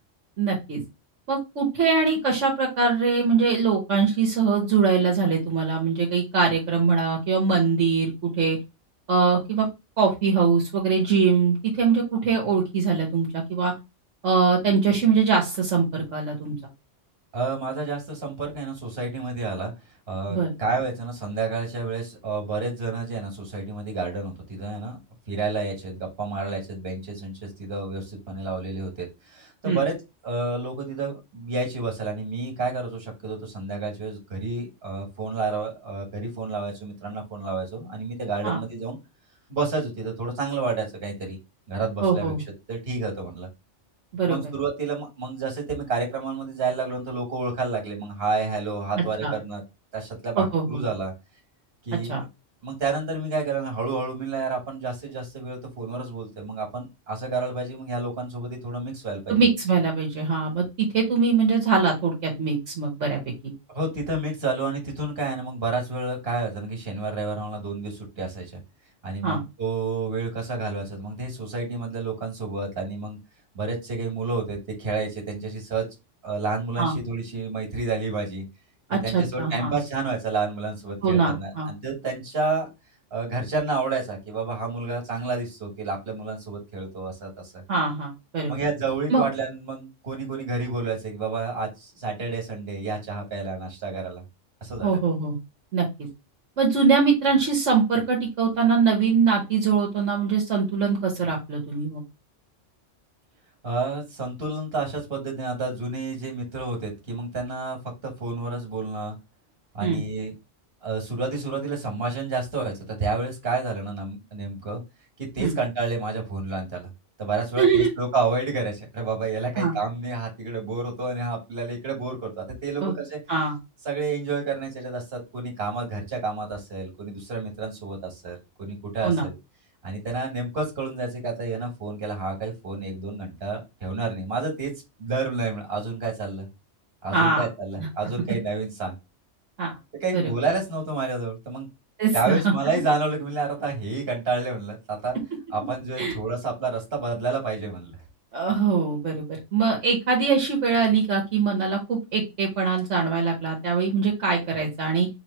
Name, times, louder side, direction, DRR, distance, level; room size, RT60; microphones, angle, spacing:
voice 1, 0.4-0.8 1.3-8.6 9.1-9.7 10.0-13.7 14.2-16.5 20.3-20.5 29.6-29.8 38.4-38.6 42.0-42.4 44.1-44.4 49.0-49.3 50.4-50.8 52.1-52.2 59.3-63.2 69.2-69.4 76.8-77.0 78.9-79.8 81.0-81.7 87.7-88.5 89.1-89.2 94.8-95.4 95.7-95.9 96.6-102.0 109.8-110.0 115.4-115.5 117.6-117.9 119.5-119.7 122.8-122.9 123.3-123.6 129.0-129.3 137.1-137.5 137.8-137.9 139.6-139.7 140.1-140.3 142.0-142.5 146.0-146.2 148.3-155.1, right 5 dB, 75° right, 0 dB, 1.4 m, -22 dB
voice 2, 17.3-19.7 20.1-25.0 25.3-30.0 30.2-39.0 39.5-41.4 41.7-42.3 42.7-43.5 44.3-49.6 49.9-51.1 51.8-52.3 52.6-59.5 63.7-68.5 69.0-73.2 73.6-75.9 76.2-78.4 78.9-82.7 83.1-87.6 88.5-94.2 94.6-95.0 103.6-109.2 109.7-110.3 110.8-114.8 115.2-116.9 117.2-123.2 123.9-129.3 129.8-134.7 135.0-136.5 137.0-138.9 140.0-141.7 142.1-145.2 145.5-148.0, right 3 dB, 55° right, 2 dB, 1.8 m, -29 dB
3.3 x 3.1 x 4.4 m, 0.24 s
omnidirectional pair, 1.3 m